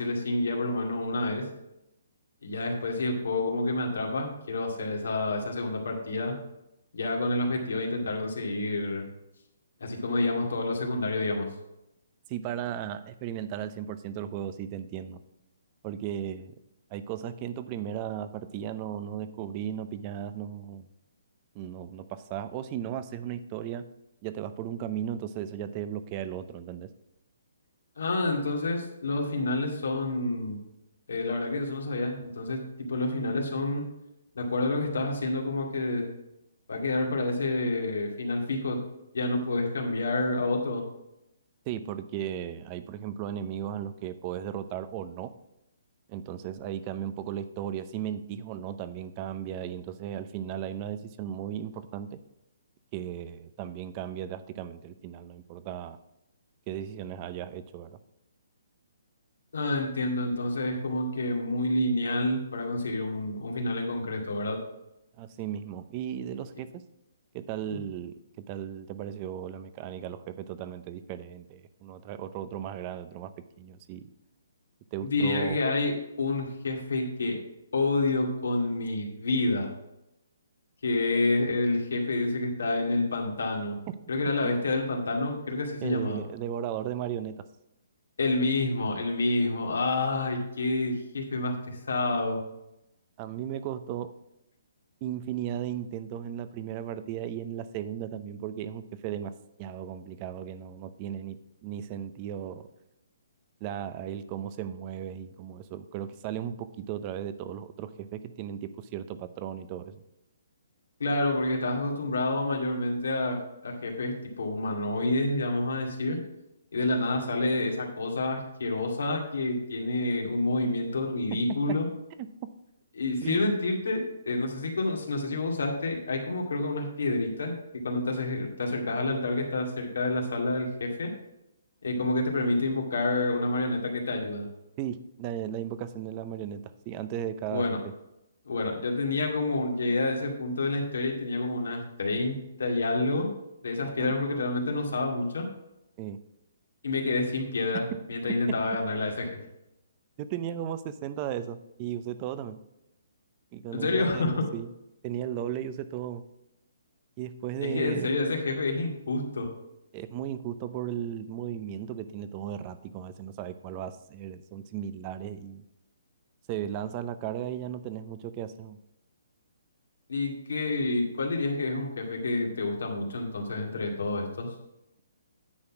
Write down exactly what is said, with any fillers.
sin guía por lo menos una vez. Y ya después, si el juego como que me atrapa, quiero hacer esa, esa segunda partida, ya con el objetivo de intentar conseguir, así como digamos, todo lo secundario, digamos. Sí, para experimentar al cien por ciento el juego, sí te entiendo. Porque hay cosas que en tu primera partida no, no descubrí, no pillás, no, no, no pasás. O si no haces una historia, ya te vas por un camino, entonces eso ya te bloquea el otro, ¿entendés? Ah, entonces los finales son, eh, la verdad que eso no sabía, entonces tipo los finales son, de acuerdo a lo que estás haciendo, como que va a quedar para ese final fijo, ya no puedes cambiar a otro. Sí, porque hay, por ejemplo, enemigos a los que puedes derrotar o no. Entonces ahí cambia un poco la historia. Si mentís o no, también cambia. Y entonces al final hay una decisión muy importante que también cambia drásticamente el final. No importa qué decisiones hayas hecho, ¿verdad? Ah, entiendo, entonces es como que muy lineal para conseguir un, un final en concreto, ¿verdad? Así mismo. ¿Y de los jefes? ¿Qué tal, qué tal te pareció la mecánica? Los jefes totalmente diferentes. Uno tra- otro, otro más grande, otro más pequeño. ¿Sí? ¿Te Diría que gustó? hay un jefe que odio con mi vida, que es el jefe ese que está en el pantano. Creo que era la bestia del pantano, creo que así se El llamaba. devorador de marionetas. El mismo, el mismo. Ay, qué jefe más pesado. A mí me costó infinidad de intentos en la primera partida y en la segunda también, porque es un jefe demasiado complicado que no, no tiene ni, ni sentido la, el cómo se mueve y cómo eso. Creo que sale un poquito otra vez de todos los otros jefes que tienen tipo cierto patrón y todo eso. Claro, porque estás acostumbrado mayormente a, a jefes tipo humanoides, digamos a decir, y de la nada sale esa cosa asquerosa que tiene un movimiento ridículo. Y sin mentirte, eh, no sé si, cono- no sé si vos usaste, hay como creo que unas piedritas que cuando te, acer- te acercas al altar que está cerca de la sala del jefe, eh, como que te permite invocar una marioneta que te ayuda. Sí, la, la invocación de la marioneta, sí, antes de cada Bueno, jefe. bueno, yo tenía como, llegué a ese punto de la historia y tenía como unas treinta y algo de esas piedras porque realmente no usaba mucho Sí. y me quedé sin piedras mientras intentaba ganarle a ese jefe. Yo tenía como sesenta de esos y usé todo también. Y ¿En cuando serio? llegué, sí, tenía el doble y usé todo. Y después Es que en de... serio ese jefe es injusto. Es muy injusto por el movimiento que tiene todo errático. A veces no sabes cuál va a ser. Son similares y se lanza la carga y ya no tenés mucho que hacer. ¿Y qué, cuál dirías que es un jefe que te gusta mucho entonces entre todos estos?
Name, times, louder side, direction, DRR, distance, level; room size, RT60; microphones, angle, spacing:
voice 1, 0.0-1.5 2.4-6.3 6.9-9.1 9.8-11.5 28.0-30.6 31.1-32.6 32.9-33.8 34.4-36.1 36.7-38.8 39.1-40.8 59.5-64.6 75.0-77.4 77.7-79.7 80.8-83.8 84.1-86.3 88.2-92.4 111.0-116.2 116.7-121.9 123.0-127.5 127.8-131.1 131.8-134.5 137.5-137.8 138.5-143.3 143.6-145.5 146.8-149.4 153.7-154.4 157.6-159.5 170.1-174.5, left 2 dB, 80° left, 1 dB, 2.2 m, -28 dB
voice 2, 12.3-15.2 15.8-16.6 16.9-20.9 21.5-23.9 24.2-26.9 41.7-45.3 46.1-52.2 52.9-56.0 56.7-58.0 65.2-66.8 67.3-73.3 73.6-74.1 74.9-75.6 83.9-84.0 84.4-84.6 85.8-87.3 93.2-94.1 95.0-99.3 99.6-102.7 103.6-110.0 123.2-123.5 134.8-137.9 143.8-144.1 146.0-146.2 150.2-152.6 153.5-154.7 155.0-156.2 157.2-158.1 159.9-165.6 166.5-168.8, right 10 dB, 30° right, 12 dB, 0.6 m, -36 dB
9.7 x 4.1 x 6.0 m, 0.87 s
hypercardioid pair, 155°, 0 cm